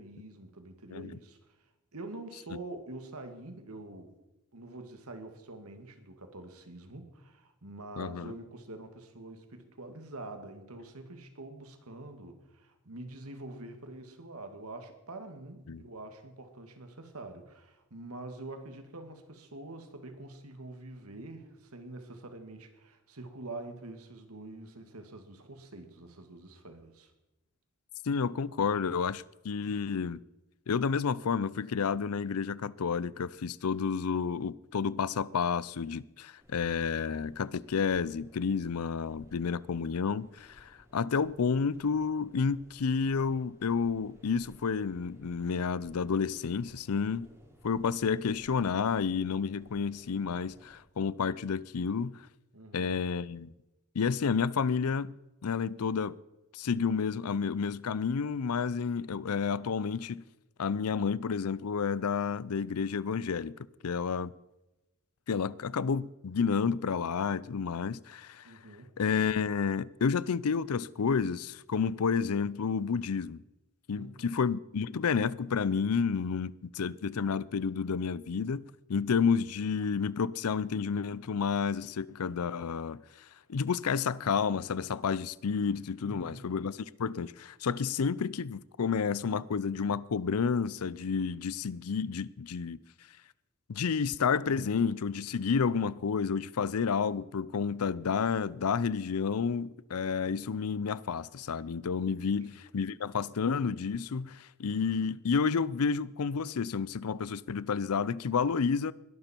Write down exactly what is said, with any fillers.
também teria uhum. isso. Eu não sou, eu saí, eu não vou dizer sair oficialmente do catolicismo, mas uhum. eu me considero uma pessoa espiritualizada, então eu sempre estou buscando me desenvolver para esse lado. Eu acho, para mim, eu acho importante e necessário, mas eu acredito que algumas pessoas também consigam viver sem necessariamente circular entre esses dois, entre esses dois conceitos, essas duas esferas. Sim, eu concordo. Eu acho que eu, da mesma forma, eu fui criado na Igreja Católica, fiz todos o, o- todo o passo a passo de eh, catequese, crisma, primeira comunhão, até o ponto em que eu, eu isso foi em meados da adolescência, assim, foi eu passei a questionar e não me reconheci mais como parte daquilo. Uhum, É, e assim, a minha família, ela em toda seguiu o mesmo, a me- o mesmo caminho, mas em- eu- é, atualmente a minha mãe, por exemplo, é da, da igreja evangélica, porque ela, porque ela acabou guinando para lá e tudo mais. uhum, É, eu já tentei outras coisas, como por exemplo o budismo, que, que foi muito benéfico para mim num de- determinado período da minha vida, em termos de me propiciar um entendimento mais acerca da. De buscar essa calma, sabe, essa paz de espírito e tudo mais, foi uhum, bastante importante. Só que sempre que começa uma coisa de uma cobrança, de, de seguir, de, de de estar presente, ou de seguir alguma coisa, ou de fazer algo por conta da, da religião, é, isso me, me afasta, sabe? Então eu me vi, uhum, me vi me afastando disso, e, e hoje eu vejo como você, assim, eu me sinto uma pessoa espiritualizada que valoriza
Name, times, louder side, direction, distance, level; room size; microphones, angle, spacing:
voice 1, 0.0-1.4 1.9-4.1 4.5-27.1 52.5-53.0 68.4-69.0 73.9-74.4 86.0-86.5 102.2-102.6, right 2 dB, 75° right, 2.2 m, -46 dB
voice 2, 8.0-8.3 15.7-15.8 28.0-30.2 30.7-47.3 47.6-52.2 52.7-53.5 53.9-55.1 55.4-56.2 56.5-60.2 60.6-63.6 63.8-64.3 65.3-68.5 69.0-73.4 73.9-83.0 83.5-92.8 93.7-108.9, left 6 dB, 80° left, 0.5 m, -30 dB
sound 1, 36.4-50.7, equal, 15° right, 3.9 m, -60 dB
20.5 x 12.0 x 4.5 m
head